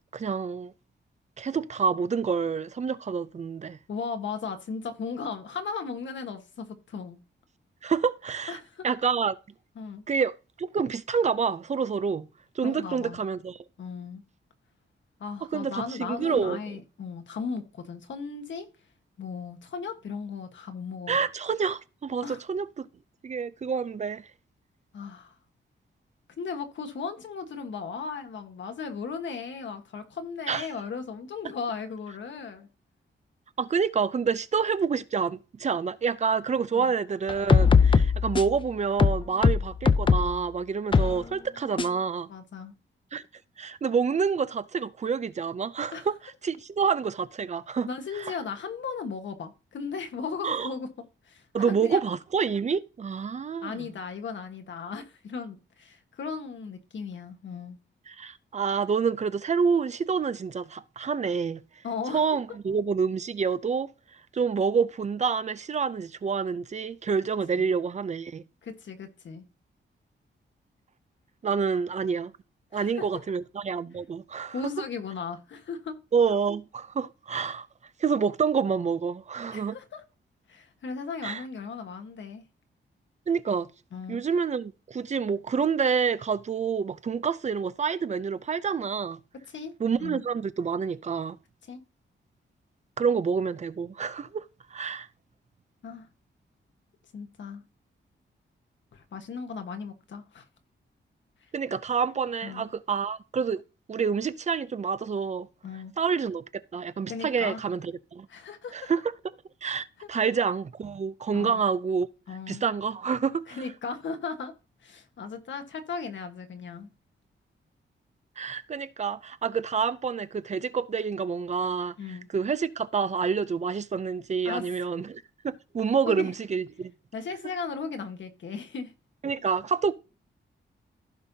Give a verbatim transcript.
그냥 계속 다 모든 걸 섭렵하다던데. 와, 맞아. 진짜 공감. 하나만 먹는 애는 없어, 보통. 약간 응, 그게 조금 비슷한가 봐, 서로서로. 그런가 봐. 쫀득쫀득하면서. 응. 아, 아, 나, 근데 다 나는, 나는 징그러워. 아예, 어, 다 못 먹거든. 선지, 뭐, 천엽? 이런 거 다 못 먹어. 천엽! 아, 맞아. 천엽도 되게 그거한데. 아, 근데 막 그거 좋아하는 친구들은 막, 아, 막 맛을 모르네. 막 덜 컸네. 막 이러면서 엄청 좋아해, 그거를. 아, 그니까. 근데 시도해보고 싶지 않지 않아? 약간 그런 거 응. 좋아하는 애들은 약간 먹어보면 마음이 바뀔 거다. 막 이러면서 설득하잖아. 맞아. 근데 먹는 거 자체가 고역이지 않아? 시, 시도하는 거 자체가. 난 심지어 나 한 번은 먹어봐. 근데 먹어보고, 아, 너 아니야. 먹어봤어, 이미? 아. 아니다, 이건 아니다. 이런, 그런 느낌이야. 어. 아, 너는 그래도 새로운 시도는 진짜 다- 하네. 어, 처음 먹어본 음식이어도 좀 먹어본 다음에 싫어하는지 좋아하는지 결정을 그치. 내리려고 하네. 그치, 그치. 나는 아니야. 아닌 것 같으면 아예 안 먹어. 보수적이구나. 어, 계속 먹던 것만 먹어. 그래, 세상에 맛있는 게 얼마나 많은데. 그러니까 응, 요즘에는 굳이 뭐 그런 데 가도 막 돈가스 이런 거 사이드 메뉴로 팔잖아. 그치? 못 먹는 응, 사람들도 많으니까 그치? 그런 거 먹으면 되고. 아, 진짜. 맛있는 거나 많이 먹자. 그러니까 다음번에 아 응, 그 아 그래도 우리 음식 취향이 좀 맞아서 응. 싸울 일은 없겠다. 약간 비슷하게 그니까. 가면 되겠다. 달지 않고 어, 건강하고 어. 비싼 거. 그니까. 아주 짜, 찰떡이네, 아주 그냥. 그러니까 아 그 다음번에 그 돼지 껍데기인가 뭔가 응. 그 회식 갔다 와서 알려줘. 맛있었는지 알았어. 아니면 못 먹을 후기, 음식일지. 나 실시간으로 후기 남길게. 그러니까 카톡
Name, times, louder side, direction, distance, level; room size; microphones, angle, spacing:
voice 1, 0.1-0.7 1.4-3.8 7.8-8.6 8.8-9.4 10.1-12.3 12.6-13.6 15.5-16.8 21.1-22.9 23.2-24.3 30.5-30.7 33.6-42.3 43.1-43.2 43.6-46.2 46.4-47.9 48.2-48.3 50.4-50.7 51.5-53.9 58.1-61.6 62.1-63.9 64.3-68.4 71.4-72.3 72.7-74.7 76.1-77.7 78.0-79.8 81.2-81.4 83.3-83.7 84.1-89.2 89.8-91.4 93.0-94.4 94.7-95.1 101.5-103.6 103.9-105.5 106.0-106.4 106.7-108.3 108.7-109.1 109.6-112.1 112.5-113.6 118.4-126.9 129.2-129.9, right 6 dB, 35° right, 0.5 m, -28 dB
voice 2, 3.9-7.2 8.5-8.9 9.8-10.0 12.6-13.2 13.8-14.2 15.2-18.7 19.2-21.2 22.2-22.4 24.9-25.3 26.4-32.7 36.7-36.9 42.3-42.7 45.9-46.1 47.9-50.9 51.3-52.0 53.6-57.8 61.8-62.4 67.6-67.7 68.6-69.4 72.7-73.1 74.5-76.0 79.5-80.0 80.5-82.4 83.9-84.2 89.5-89.7 90.0-90.2 91.7-91.8 95.8-96.1 97.1-97.6 98.9-100.4 102.4-102.7 105.6-105.9 107.1-107.6 108.3-108.9 110.0-110.1 111.3-111.6 112.3-112.6 113.5-114.5 114.8-116.9 122.0-122.3 124.4-124.7 126.1-126.3 127.1-128.9, left 5 dB, 70° left, 1.3 m, -36 dB
sound 1, 37.3-38.6 39.0-40.3 40.9-41.2 41.8-41.9, left 5 dB, 25° left, 0.4 m, -20 dB
15.5 x 5.3 x 2.7 m
wide cardioid pair, 155°, 20 cm